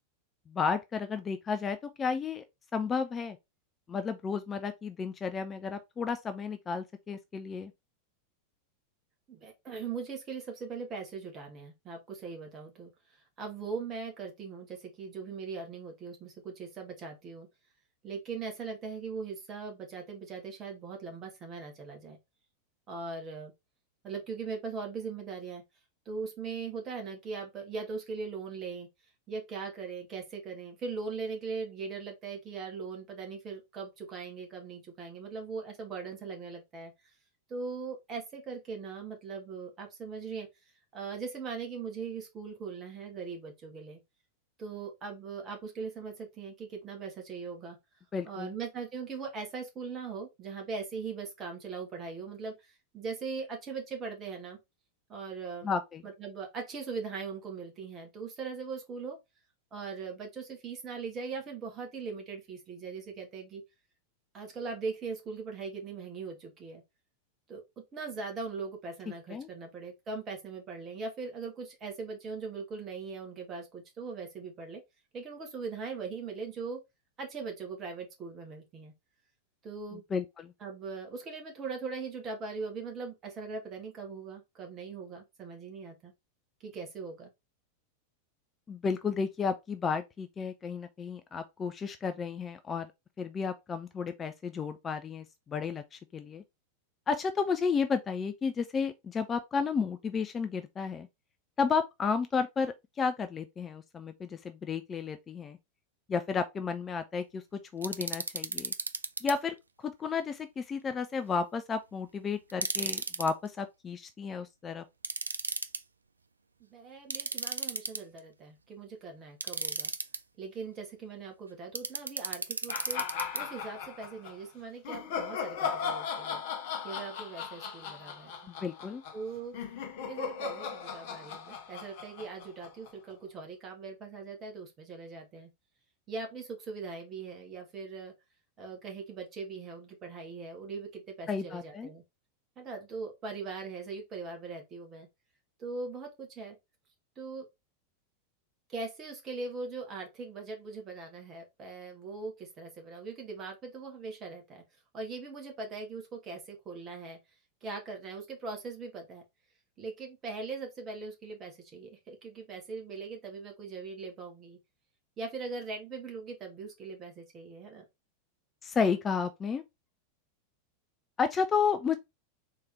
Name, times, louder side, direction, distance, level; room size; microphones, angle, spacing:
voice 1, 0.5-2.4 2.7-3.4 3.9-7.7 48.1-48.5 55.6-56.0 69.3-69.5 80.1-80.5 88.7-92.9 93.2-96.4 97.1-101.1 101.6-105.6 106.1-108.7 109.2-114.8 128.5-129.0 141.3-141.9 168.6-169.6 171.2-172.0, left 5 dB, 20° left, 0.4 m, -32 dB
voice 2, 9.3-17.5 18.0-22.2 22.9-23.5 24.0-25.6 26.0-28.9 29.3-37.1 37.5-40.5 40.9-44.0 44.6-47.8 48.2-54.6 55.1-55.7 56.0-59.2 59.7-63.6 64.3-66.8 67.5-67.6 67.9-74.8 75.1-76.8 77.2-78.9 79.6-80.0 80.6-86.1 86.6-87.3 116.6-119.9 120.4-123.0 123.3-126.4 126.8-128.5 129.1-129.5 130.0-135.5 136.1-138.1 138.6-142.0 142.6-145.1 145.6-146.6 147.1-147.5 148.7-154.6 154.9-157.2 157.6-159.2 159.8-164.6 165.2-167.8, right 4 dB, 30° right, 1.6 m, -40 dB
sound 1, 107.8-109.3 112.5-113.3 115.0-115.8 117.1-118.2 119.4-120.2 121.8-123.4, right 4 dB, 75° right, 0.4 m, -34 dB
sound 2, 122.7-124.3 124.8-133.1, left 7 dB, 50° left, 1.0 m, -37 dB
4.2 x 3.2 x 3.3 m
figure-of-eight pair, 90°, 0 cm